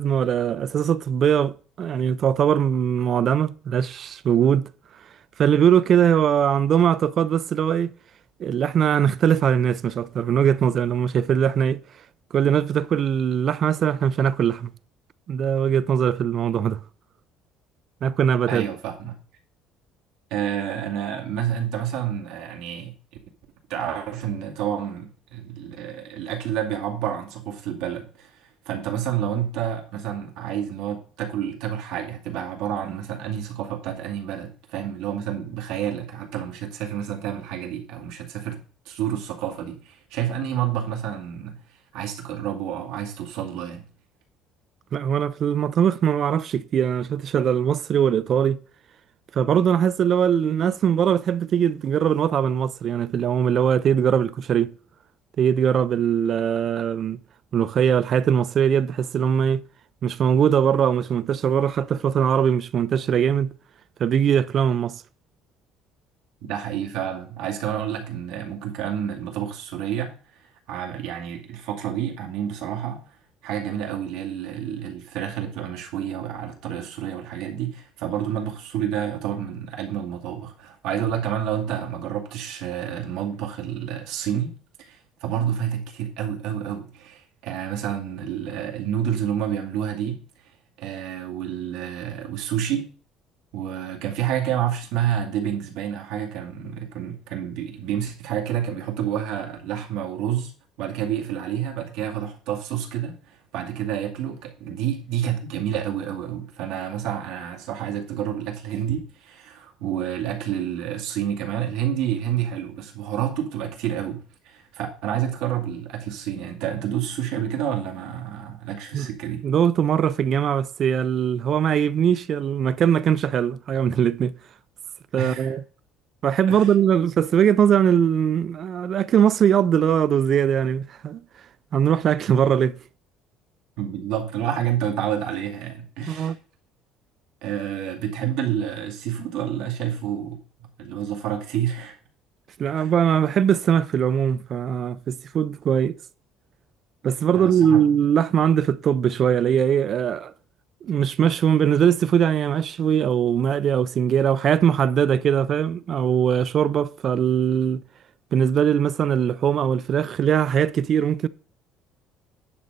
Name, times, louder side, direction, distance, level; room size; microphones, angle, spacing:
voice 1, 0.0-4.7 5.4-7.9 8.4-11.8 12.3-14.7 15.3-16.8 18.0-18.7 44.9-48.6 49.3-54.7 55.4-57.2 57.5-59.6 60.0-63.5 64.0-65.0 118.9-119.1 119.4-124.3 125.1-125.6 126.2-131.2 131.7-132.8 136.1-136.3 142.6-146.0 147.0-150.3 150.8-157.8 158.3-161.3, right 8 dB, 35° right, 0.4 m, -21 dB
voice 2, 18.5-19.2 20.3-22.9 23.7-38.6 38.9-41.6 41.9-43.9 66.4-70.4 70.7-73.0 73.4-90.2 90.8-92.9 93.5-100.5 100.8-119.4 125.2-125.6 126.5-126.7 133.8-136.4 137.4-140.4 140.8-142.0 142.7-142.9 147.3-147.8, right 10 dB, 75° right, 2.3 m, -29 dB
10.0 x 4.0 x 6.5 m
cardioid pair, 165°, 0 cm